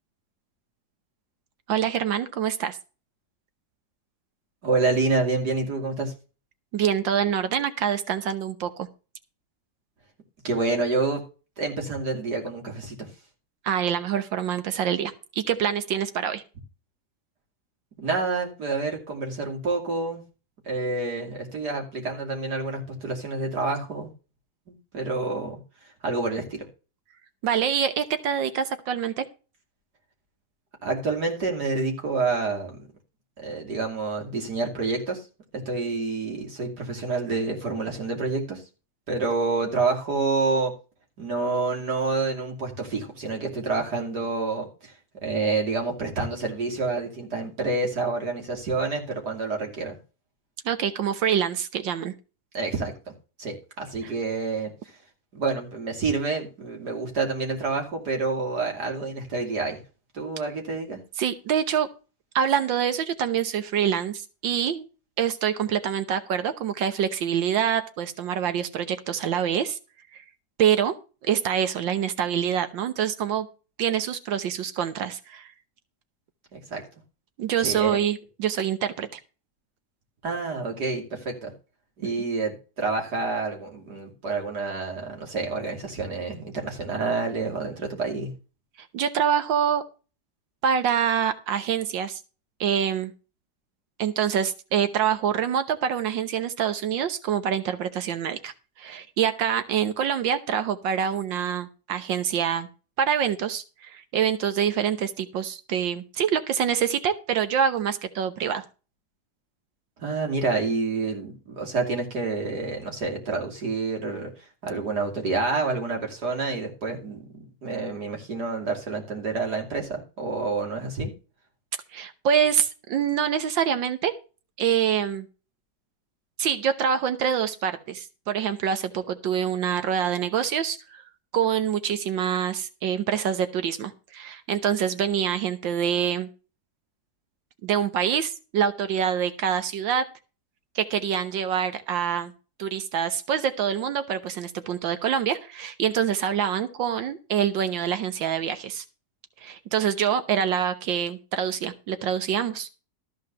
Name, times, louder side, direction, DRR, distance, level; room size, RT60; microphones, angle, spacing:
voice 1, 1.7-2.8 6.7-8.9 13.6-16.4 27.4-29.2 50.7-52.1 54.0-54.1 61.2-61.9 62.4-64.9 65.2-69.8 70.1-70.2 70.6-70.9 71.2-73.5 73.8-75.5 77.4-79.1 88.9-89.8 90.6-92.2 92.6-93.1 94.0-102.7 103.0-108.7 121.9-124.1 124.6-125.3 126.4-131.0 131.3-136.3 137.6-140.0 140.8-142.3 142.6-148.8 149.4-152.7, right 8 dB, 80° right, 11 dB, 1.7 m, -25 dB
voice 2, 4.6-6.1 10.4-11.2 11.6-13.1 18.0-20.2 20.6-24.1 24.7-25.6 26.0-26.7 30.8-32.9 33.4-35.2 35.7-38.6 39.1-40.7 41.2-44.9 45.2-50.0 52.5-52.9 53.4-54.7 55.3-59.8 60.1-61.0 76.5-76.8 77.6-78.0 80.2-81.5 82.0-88.3 110.0-114.3 114.6-117.2 117.6-121.1, right 3 dB, 60° right, 2 dB, 3.2 m, -28 dB
13.5 x 4.8 x 6.8 m, 0.34 s
omnidirectional pair, 2.0 m